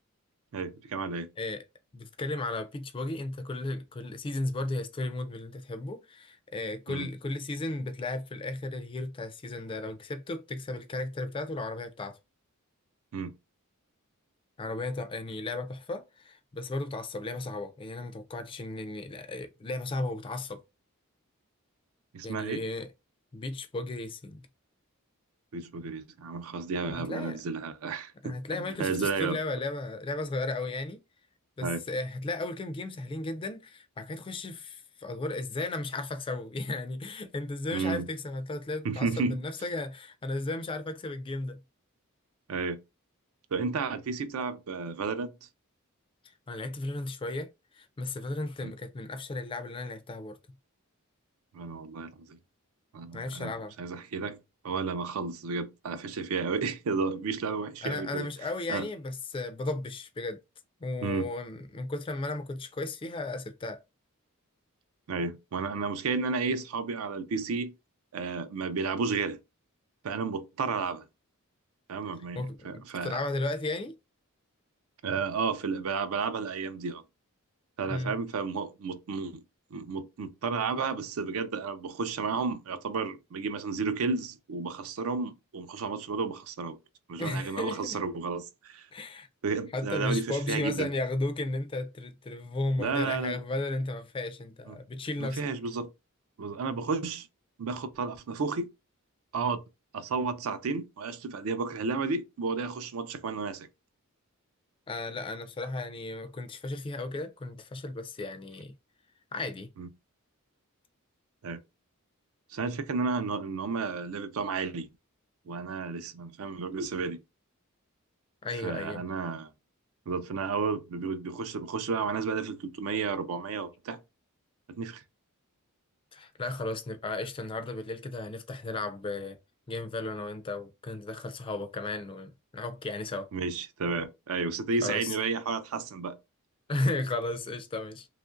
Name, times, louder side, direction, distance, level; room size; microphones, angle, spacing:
voice 1, 0.5-1.3 6.9-7.1 13.1-13.3 22.1-22.6 25.5-29.4 31.6-31.9 37.7-38.1 38.8-39.4 42.5-42.8 43.5-45.3 48.6-48.7 51.5-52.4 52.9-54.4 54.6-58.3 58.7-58.9 61.0-61.3 65.1-67.7 68.1-69.4 70.0-71.1 71.9-73.2 75.0-77.0 77.8-79.4 79.7-86.8 87.1-88.9 89.4-90.9 92.8-93.4 94.7-94.8 95.2-95.9 96.4-97.3 97.6-98.7 99.3-99.6 99.9-103.7 109.8-109.9 111.4-111.6 112.5-114.9 115.5-117.2 118.6-119.5 120.1-124.0 124.7-125.0 133.3-136.2, right 4 dB, 70° right, 0.4 m, -32 dB
voice 2, 1.9-12.2 14.6-20.6 22.2-22.9 23.3-24.5 27.0-27.4 28.2-31.0 31.6-41.6 46.2-50.4 53.1-53.7 57.8-60.4 60.8-63.8 72.4-74.0 77.9-78.1 87.2-88.0 88.9-89.3 89.7-95.4 104.9-108.7 109.3-109.7 118.4-119.0 126.1-129.4 129.7-133.3 134.8-135.2 136.7-138.1, left 2 dB, 25° left, 0.3 m, -35 dB
2.8 x 2.5 x 2.4 m
head